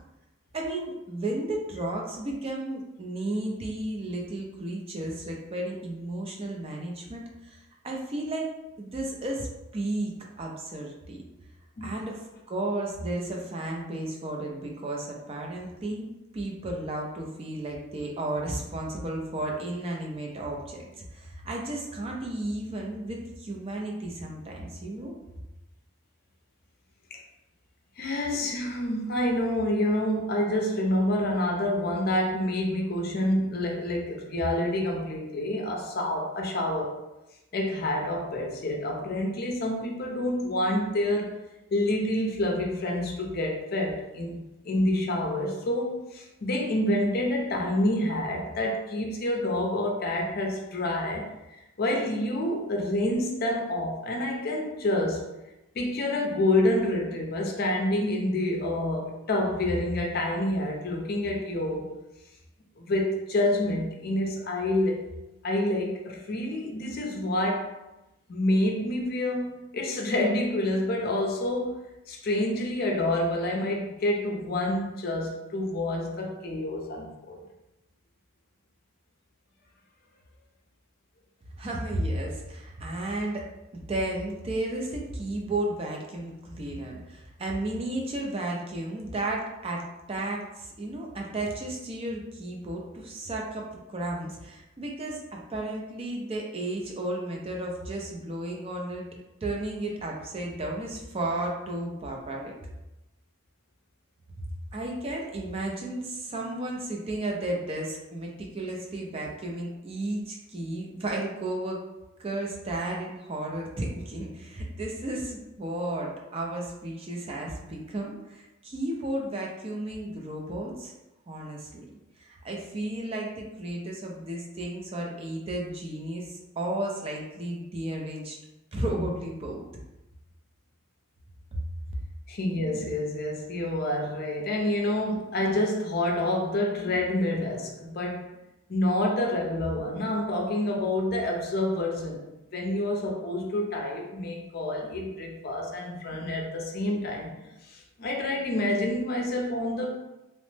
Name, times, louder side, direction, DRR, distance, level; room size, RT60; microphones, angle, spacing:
voice 1, 0.5-8.5 8.8-9.5 9.7-10.1 10.4-11.2 11.8-16.1 16.3-25.1 81.6-83.5 83.9-99.0 99.4-102.6 104.7-111.8 112.2-120.9 121.3-121.8 122.2-128.4 128.7-129.6 131.5-131.6, right 1 dB, 30° right, -1 dB, 0.4 m, -33 dB
voice 2, 28.0-36.9 37.5-41.4 41.7-44.4 44.6-55.3 55.7-61.9 62.8-65.1 65.4-67.7 68.3-71.8 72.1-77.4 132.3-138.3 138.7-142.2 142.5-150.0, left 1 dB, 45° left, 0 dB, 0.5 m, -28 dB
2.9 x 2.0 x 3.1 m, 0.96 s
head